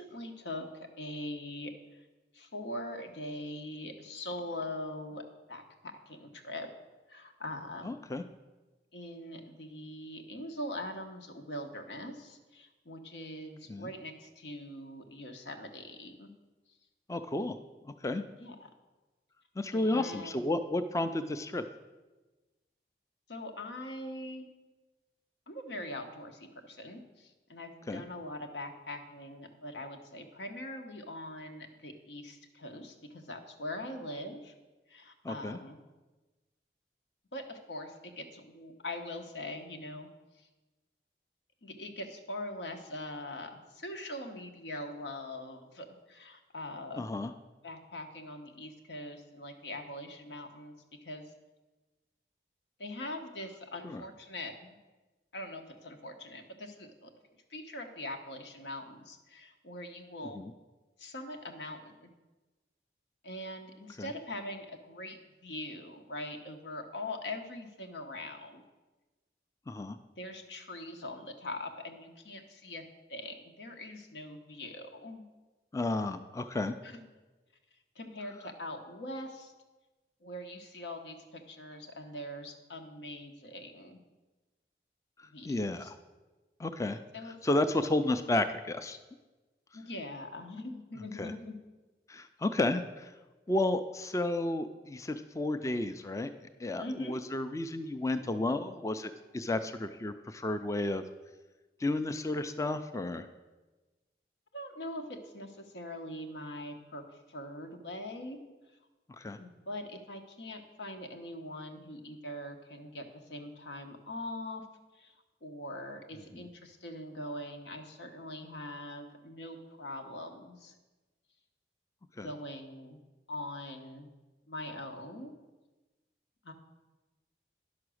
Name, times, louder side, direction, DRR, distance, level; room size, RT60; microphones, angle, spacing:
voice 1, 0.0-2.0 2.3-5.2 5.5-6.7 7.1-8.0 8.9-16.3 18.3-18.5 19.7-20.3 23.3-24.5 25.5-34.5 34.9-35.8 37.3-40.1 40.3-40.5 41.6-47.0 47.6-50.7 51.0-51.2 52.8-54.8 55.3-57.1 57.5-60.4 61.0-62.1 63.2-68.6 70.2-72.8 73.1-75.3 76.8-77.0 77.9-79.5 80.2-84.0 85.2-85.9 87.1-87.4 89.7-91.5 96.8-97.2 104.5-108.4 109.3-114.6 114.9-115.1 115.4-120.7 122.2-123.0 123.3-124.1 124.5-125.3 126.4-126.5, left 1 dB, 85° left, 5 dB, 1.1 m, -42 dB
voice 2, 7.8-8.2 13.7-13.9 17.1-17.6 17.8-18.2 19.6-21.6 27.9-28.0 35.2-35.6 47.0-47.3 53.8-54.0 60.3-60.5 64.0-64.1 69.7-70.0 75.7-76.8 85.2-86.0 86.6-87.0 87.4-89.0 91.2-91.3 92.1-93.1 93.5-96.3 96.6-101.0 101.8-103.3 109.2-109.4 116.3-116.4 122.2-122.3, left 2 dB, 20° left, 10 dB, 0.4 m, -32 dB
10.5 x 5.9 x 6.3 m, 1.2 s
head